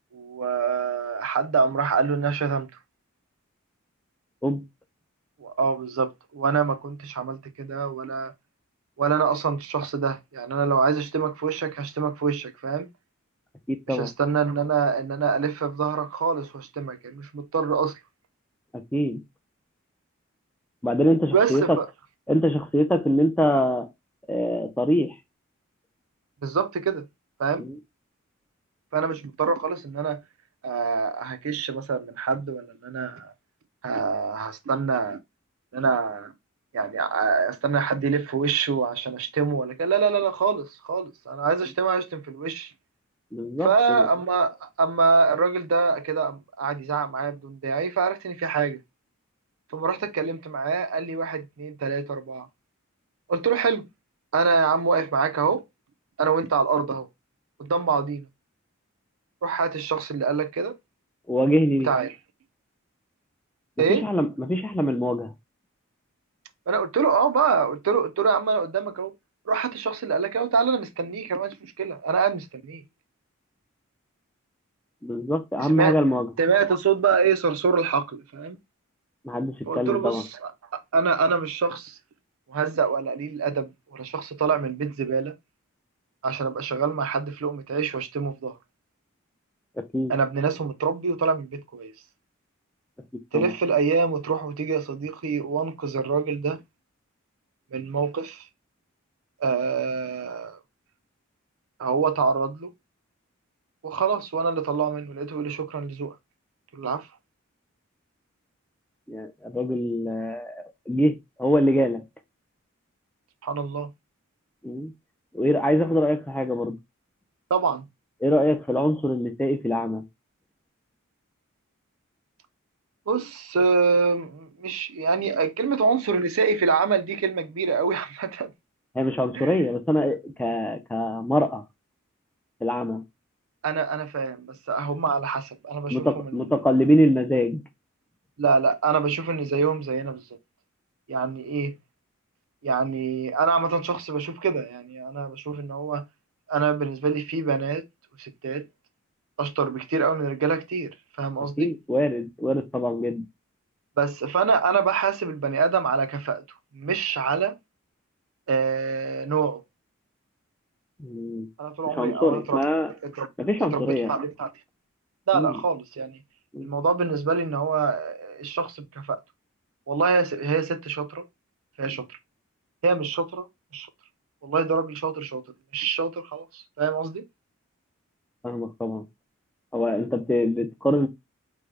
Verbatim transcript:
وحد قام راح قال له ان انا شتمته. اوب. اه بالظبط، وانا ما كنتش عملت كده، ولا ولا انا اصلا الشخص ده. يعني انا لو عايز اشتمك في وشك هشتمك في وشك، فاهم؟ اكيد مش طبعا. هستنى ان انا ان انا الف في ظهرك خالص واشتمك، يعني مش مضطر اصلا. اكيد. بعدين انت بس ف... شخصيتك انت شخصيتك ان انت آه، صريح. بالظبط كده، فاهم؟ م. فانا مش مضطر خالص ان انا آه، هكش مثلا من حد، ولا ان انا ه- هستنى ان انا يعني آه، استنى حد يلف في وشه عشان اشتمه ولا كده. لا لا لا لا خالص خالص، انا عايز اشتمه هشتم في الوش. بالظبط. فاما اما الراجل ده كده قام قعد يزعق معايا بدون داعي، فعرفت ان في حاجه. فلما رحت اتكلمت معاه قال لي واحد اتنين تلاته اربعه. قلت له حلو، انا يا عم واقف معاك اهو، انا وانت على الارض اهو قدام بعضينا. روح هات الشخص اللي قال لك كده واجهني بيه. وتعال. مفيش ايه؟ احلى مفيش احلى من المواجهه. انا قلت له اه بقى، قلت له قلت له يا عم انا قدامك اهو، روح هات الشخص اللي قال لك كده وتعالى، انا مستنيك، ما فيش مشكله، انا قاعد مستنيك. بالظبط، اهم حاجه سمعت المواجهه. سمعت صوت بقى ايه، صرصور الحقل، فاهم؟ محدش فقلت له يتكلم طبعا. بص، انا انا مش شخص مهزأ ولا قليل الادب، ولا شخص طالع من بيت زباله عشان ابقى شغال مع حد في لقمه عيش واشتمه في ظهره. اكيد. انا ابن ناس ومتربي وطالع من بيت كويس. اكيد طبعا. تلف الايام وتروح وتيجي يا صديقي، وانقذ الراجل ده من موقف آه هو تعرض له وخلاص، وانا اللي طلعه منه. لقيته بيقول لي شكرا لذوقك، قلت له العفو. يعني الراجل آه، جه هو اللي جالك. سبحان الله. م. وايه، عايز اخد رايك في حاجه برضه. طبعا. ايه رايك في العنصر النسائي في العمل؟ بص آه مش يعني كلمة عنصر نسائي في العمل دي كلمة كبيرة قوي عامة. هي مش عنصريه، بس انا ك كمراه في العمل. انا انا فاهم، بس هم على حسب، انا بشوفهم متق... ان متقلبين المزاج. لا لا، انا بشوف ان زيهم زينا بالظبط. يعني ايه؟ يعني انا عامة شخص بشوف كده، يعني انا بشوف ان هو، انا بالنسبة لي في بنات وستات اشطر بكتير قوي من رجالة كتير، فاهم قصدي؟ اكيد، وارد وارد طبعا جدا. بس فانا انا بحاسب البني ادم على كفاءته، مش على آه نوعه. م. انا طول مش عمري او انا عنصري، اترب- ما اترب- ما فيش اتربيت في عنصريه. البيت بتاعتي. لا لا م. خالص، يعني م. الموضوع بالنسبة لي ان هو الشخص بكفاءته. والله هي س- هي ست شاطرة فهي شاطرة، هي مش شاطرة مش شاطرة. والله ده راجل شاطر شاطر، مش شاطر خلاص، فاهم قصدي؟ فاهمك طبعا. هو انت بت... بتقارن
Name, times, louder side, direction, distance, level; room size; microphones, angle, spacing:
voice 1, 0.1-2.7 5.4-8.3 9.0-12.9 13.9-18.0 21.3-21.9 26.4-27.1 27.4-27.6 28.9-30.2 30.6-33.3 33.8-35.2 35.7-36.3 36.7-42.7 43.6-48.8 49.7-52.5 53.3-53.9 54.3-55.6 56.2-57.1 57.6-58.3 59.4-60.8 61.8-62.1 63.8-64.0 66.7-69.1 69.5-72.8 75.6-75.9 76.4-78.6 79.7-81.9 82.5-85.3 86.2-88.6 90.1-91.9 93.3-96.6 97.7-98.4 99.4-100.6 101.8-102.7 103.8-106.1 106.7-107.0 113.4-113.9 117.5-117.9 123.1-128.5 129.3-129.6 133.6-136.5 138.4-140.2 141.1-141.8 142.6-146.1 146.5-147.8 148.2-148.7 149.4-151.7 154.0-156.4 156.7-157.6 158.5-159.6 161.6-162.6 163.0-163.3 163.7-164.5 165.3-166.2 166.6-169.2 169.9-171.2 171.8-172.1 172.8-173.5 173.7-173.9 174.4-175.4 175.7-177.2, right 5 dB, 80° right, 0.5 m, -25 dB
voice 2, 13.7-14.1 18.9-19.2 20.8-21.8 22.3-23.9 24.3-25.1 27.6-27.8 43.3-44.1 61.3-61.9 63.9-65.3 75.0-76.3 79.2-80.2 89.8-90.1 93.3-93.5 109.1-112.0 114.6-114.9 115.3-116.7 118.2-120.0 129.0-131.6 132.6-133.0 135.9-137.6 151.6-153.2 161.0-161.5 161.9-162.9 163.4-164.1 165.3-165.6 166.5-166.7 178.4-179.0 179.7-181.1, equal, 5° left, 0.4 m, -24 dB
3.5 x 2.1 x 3.2 m
head